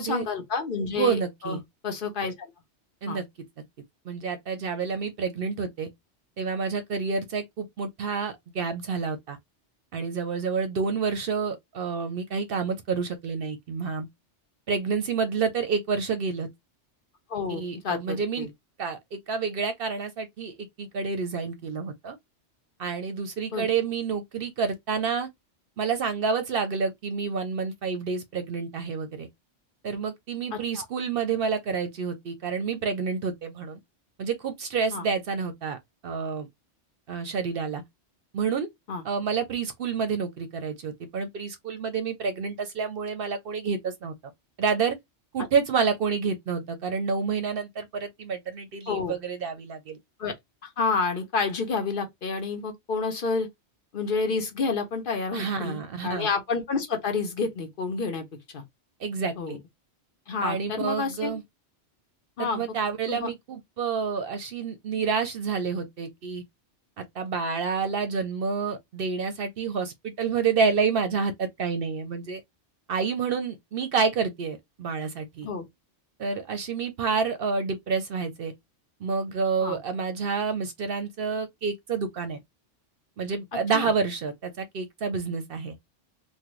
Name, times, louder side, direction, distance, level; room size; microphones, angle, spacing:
voice 1, 0.0-1.6 1.8-2.5 3.1-3.2 17.3-18.5 23.5-23.7 30.5-30.8 34.9-35.0 38.9-39.0 48.9-49.1 50.2-50.3 50.6-53.5 53.9-58.2 58.5-58.6 59.4-59.6 60.3-61.4 62.4-62.6 63.1-63.3 75.4-75.6 79.6-79.8 83.7-83.9, left 4 dB, 55° left, 0.8 m, -29 dB
voice 2, 1.0-1.6 3.0-3.2 4.1-5.9 6.4-9.4 9.9-14.1 14.7-16.5 17.5-18.5 18.8-22.2 22.8-25.3 25.8-29.3 29.8-33.8 34.2-35.8 36.0-36.5 37.1-37.8 38.3-38.7 39.0-44.1 44.6-45.0 45.3-50.0 55.3-56.3 59.0-59.6 60.4-61.4 62.4-66.4 67.0-72.4 72.9-75.5 76.2-78.5 79.0-82.4 83.2-85.8, right 5 dB, 60° right, 0.7 m, -29 dB
3.7 x 2.1 x 3.0 m
omnidirectional pair, 1.2 m